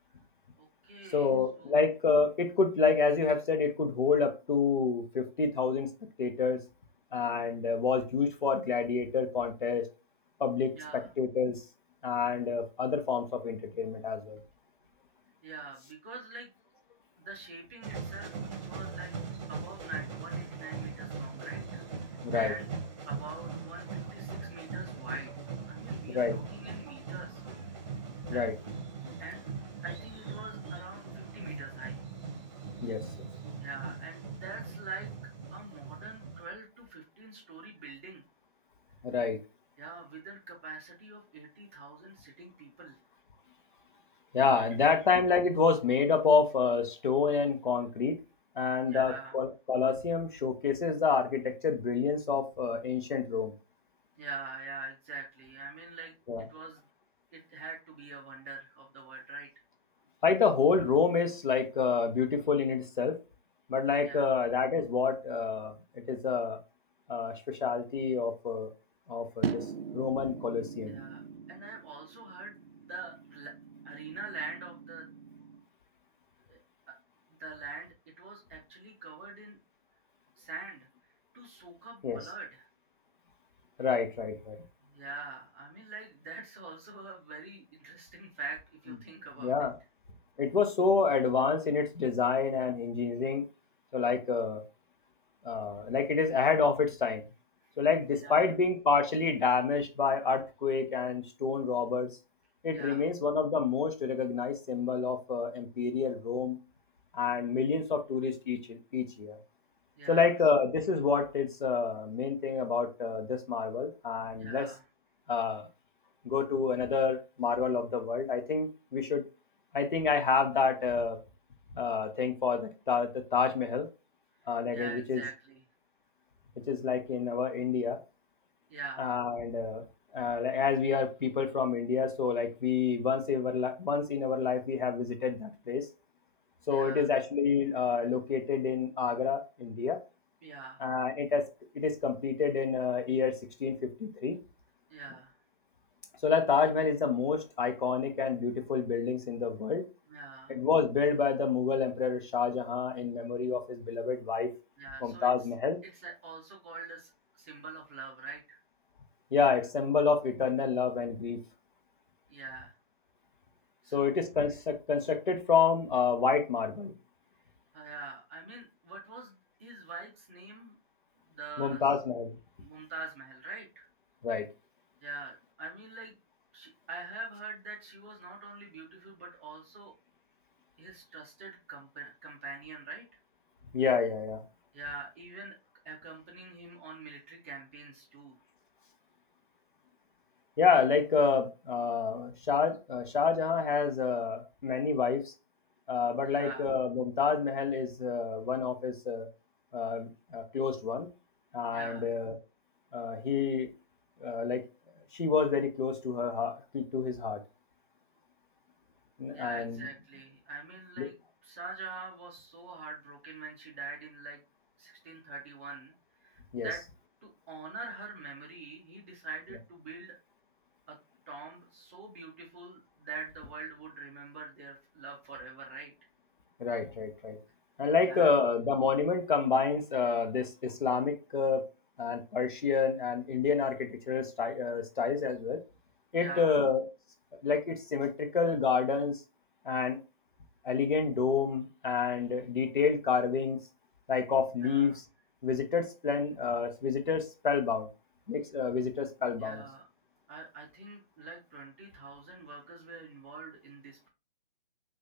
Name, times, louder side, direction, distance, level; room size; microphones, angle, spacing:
voice 1, 0.6-1.3 1.6-1.8 10.7-11.1 15.4-16.5 17.2-19.1 19.5-22.7 23.1-25.3 25.6-27.4 28.3-28.5 29.2-29.4 29.8-32.0 33.6-35.1 35.5-38.2 39.8-43.0 44.9-45.0 48.8-49.3 54.2-56.1 56.5-56.8 57.3-59.5 64.0-64.3 70.9-71.2 71.5-73.5 73.8-75.1 76.5-76.6 76.9-77.0 77.4-79.6 80.4-80.9 81.3-82.7 84.8-89.7 98.2-98.5 102.7-103.1 110.0-110.3 114.4-114.8 124.4-125.6 128.7-129.1 136.7-137.1 140.4-140.8 144.9-145.3 150.1-150.6 154.8-155.3 155.8-158.6 162.3-162.7 163.8-164.1 167.7-170.8 171.3-171.8 172.6-173.9 175.0-176.2 176.5-179.9 180.8-183.0 184.7-185.5 185.8-188.3 196.2-196.6 201.7-202.1 209.3-214.4 214.8-215.9 216.2-216.8 217.2-220.2 220.9-221.0 221.3-225.9 228.0-228.3 236.1-236.6 244.6-245.0 249.4-249.8 250.3-254.1, right 3 dB, 15° right, 0.5 m, -44 dB
voice 2, 1.1-5.9 6.2-6.6 7.1-9.9 10.4-11.6 12.0-14.4 22.2-22.5 26.1-26.4 28.3-28.5 32.8-33.0 39.0-39.4 44.3-48.2 48.6-53.5 56.3-56.4 60.2-63.2 63.7-66.6 67.1-68.7 69.1-69.7 69.9-70.9 82.0-82.2 83.8-84.6 89.4-89.7 90.4-93.4 93.9-94.6 95.4-97.2 97.8-102.1 102.6-106.6 107.1-109.4 110.1-114.7 115.3-115.7 116.2-119.2 119.7-121.2 121.7-123.9 124.5-125.2 126.7-128.0 129.0-129.8 130.1-135.9 136.7-140.0 140.8-141.5 141.7-144.4 146.2-149.9 150.5-154.5 155.0-155.8 159.3-161.4 163.9-166.9 171.6-172.3 174.2-174.5 183.7-184.4 190.6-195.3 195.9-199.3 199.7-201.1 201.5-202.3 202.9-203.7 204.2-204.6 205.1-207.4 209.2-209.9 211.0-211.1 216.5-216.7 226.6-227.4 227.8-231.6 232.0-235.6 236.1-236.8 237.4-239.2 239.6-240.0 240.6-243.6 244.1-244.9 245.4-247.9 248.3-249.6, left 5 dB, 60° left, 0.9 m, -29 dB
sound 1, 17.8-36.4, right 5 dB, 30° right, 0.9 m, -40 dB
sound 2, 69.4-75.6, right 6 dB, 90° right, 0.5 m, -40 dB
6.1 x 2.5 x 2.6 m
figure-of-eight pair, 140°, 29 cm